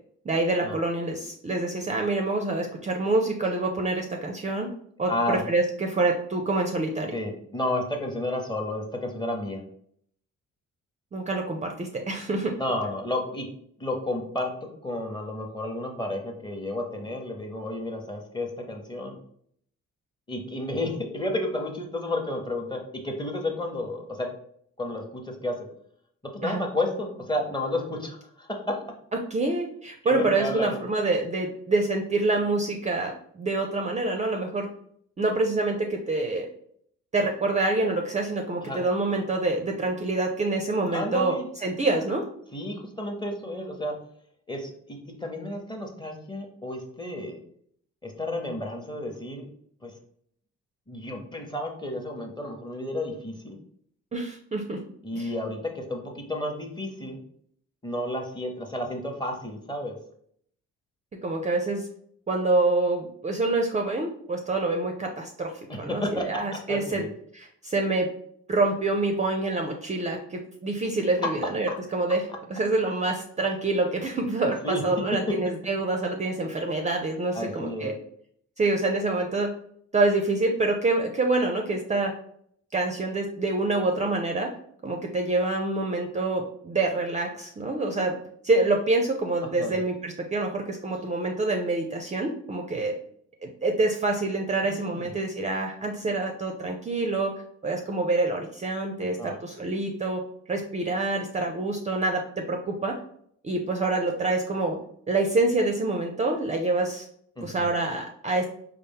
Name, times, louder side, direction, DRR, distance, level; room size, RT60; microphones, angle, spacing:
voice 1, 0.2-4.7 5.0-7.1 11.1-12.5 26.4-26.6 29.3-34.7 35.2-36.5 37.1-41.4 41.6-42.2 54.1-54.8 55.1-55.3 61.2-61.9 62.3-65.5 65.8-67.1 67.3-68.1 68.5-77.9 78.6-79.5 79.9-82.1 82.7-84.5 84.8-88.2 88.4-92.9 93.4-97.3 97.6-100.2 100.5-102.9 103.4-104.8 105.1-107.1 107.4-108.5, right 2 dB, 25° right, 2 dB, 0.4 m, -26 dB
voice 2, 5.1-5.4 7.1-9.6 12.6-13.5 13.8-19.2 20.3-24.3 24.8-25.5 26.3-28.8 30.0-30.9 38.6-38.8 40.9-41.5 42.5-44.0 44.5-47.4 48.0-49.5 49.8-49.9 50.9-53.6 55.0-57.2 57.8-60.0 65.7-67.1 71.2-71.5 74.6-74.8 75.3-75.4 77.3-78.0 89.6-89.7 94.6-95.1 99.2-99.4 107.4-107.7, left 1 dB, 15° left, 2 dB, 0.7 m, -31 dB
4.1 x 2.0 x 3.5 m, 0.66 s
cardioid pair, 90°, 30 cm